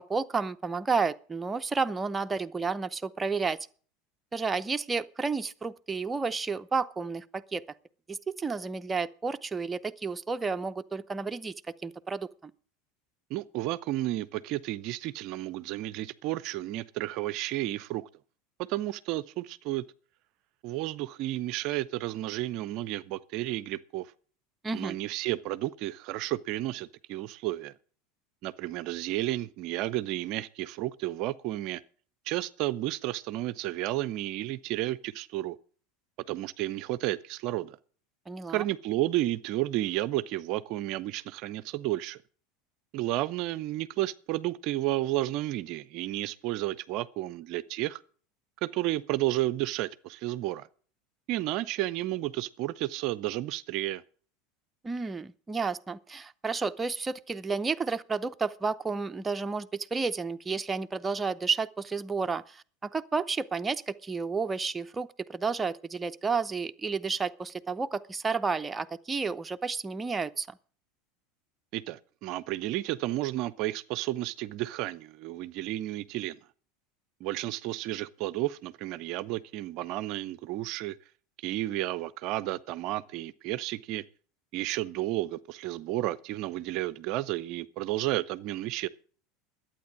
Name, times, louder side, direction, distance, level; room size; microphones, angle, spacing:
voice 1, 0.0-3.6 4.3-7.6 8.1-11.6 11.8-12.5 24.6-25.0 38.3-38.6 54.8-70.6, right 4 dB, 20° right, 0.7 m, -31 dB
voice 2, 13.3-18.1 18.7-19.8 20.6-24.1 24.7-27.7 28.4-31.8 32.2-35.6 36.3-37.8 38.5-42.2 42.9-48.0 48.6-50.7 51.3-54.0 71.7-76.4 77.2-81.0 81.4-84.0 84.5-88.9, right 16 dB, 55° right, 0.5 m, -32 dB
11.5 x 8.8 x 7.4 m
figure-of-eight pair, 80°, 0 cm